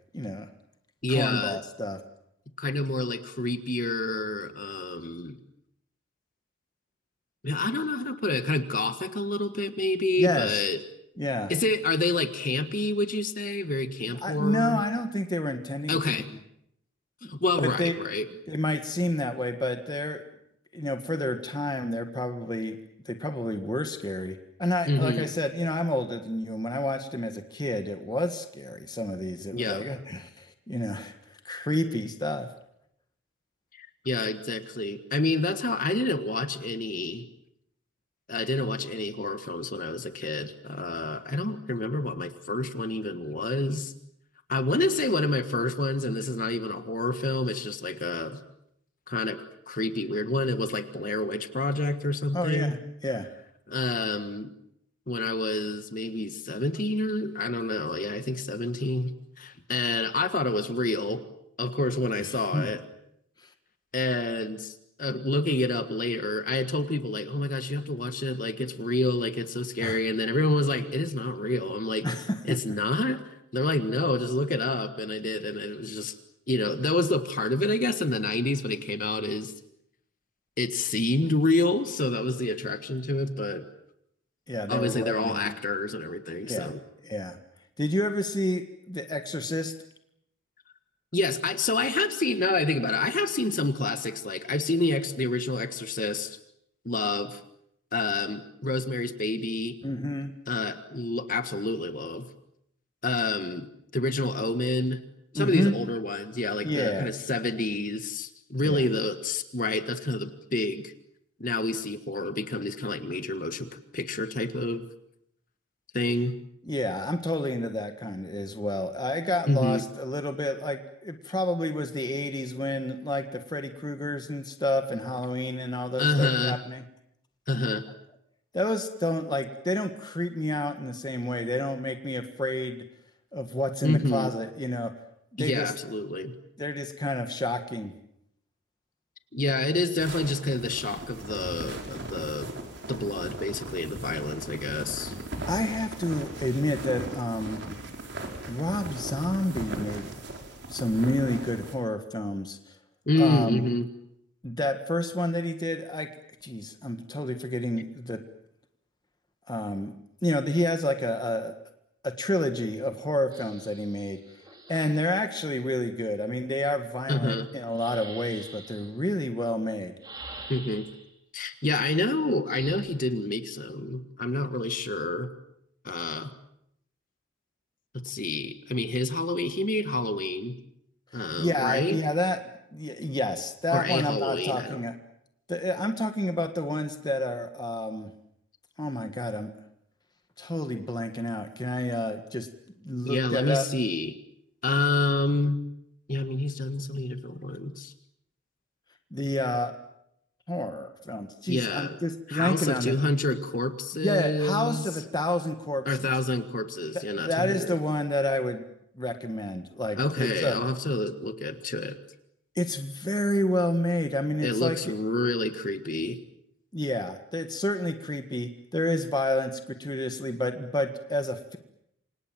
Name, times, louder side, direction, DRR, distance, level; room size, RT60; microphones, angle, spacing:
voice 1, 0.1-0.5 1.1-2.0 10.2-10.6 11.2-11.5 14.2-16.2 17.2-17.3 17.6-17.9 18.5-20.2 20.7-22.8 23.0-32.5 52.3-53.3 62.2-62.7 69.8-70.0 72.0-72.6 84.5-85.5 86.4-86.7 87.0-87.4 87.8-89.7 99.8-100.3 105.3-105.7 106.6-107.1 108.6-108.8 116.6-126.8 128.5-132.8 133.3-134.9 135.4-135.7 136.6-137.9 145.4-147.6 148.5-150.1 150.7-152.7 153.2-153.7 154.4-156.1 156.4-158.2 159.5-159.9 160.2-161.5 162.0-164.2 164.7-169.9 181.1-182.4 182.7-184.9 185.5-188.1 188.8-189.5 190.4-192.5 192.8-193.6 199.1-199.7 200.5-203.0 203.9-206.1 207.2-208.6 208.9-210.6 212.5-214.8 216.7-221.6, left 1 dB, 20° left, 8 dB, 1.6 m, -29 dB
voice 2, 1.0-1.6 2.6-5.4 7.4-10.8 11.5-14.8 15.9-16.3 17.3-18.3 24.9-25.3 29.5-29.8 33.8-37.2 38.3-43.9 44.5-48.4 49.1-52.8 53.7-54.5 55.1-61.2 61.6-62.8 63.9-64.7 65.0-72.1 72.5-76.2 76.5-79.5 80.6-83.6 84.7-86.8 91.1-96.4 96.8-97.4 97.9-99.8 100.5-102.3 103.0-103.7 103.9-105.0 105.3-110.9 111.4-114.9 115.9-116.3 119.5-119.8 126.0-126.6 127.5-127.8 133.8-134.3 135.4-136.3 139.3-142.5 142.9-145.1 153.1-153.9 167.1-167.5 170.5-170.9 171.3-175.3 175.8-176.3 177.9-180.6 181.1-182.0 183.7-184.8 193.0-194.2 194.6-195.6 196.1-197.9 201.5-202.0 202.3-204.8 205.8-207.7 209.9-212.0 214.4-216.2, left 2 dB, 40° left, 10 dB, 1.6 m, -28 dB
sound 1, 140.0-151.8, right 1 dB, 55° right, 5.0 m, -38 dB
sound 2, 163.3-165.1 167.6-168.9 170.0-171.1 172.5-172.7, right 2 dB, 20° right, 4.0 m, -44 dB
28.0 x 26.0 x 7.7 m, 0.75 s
head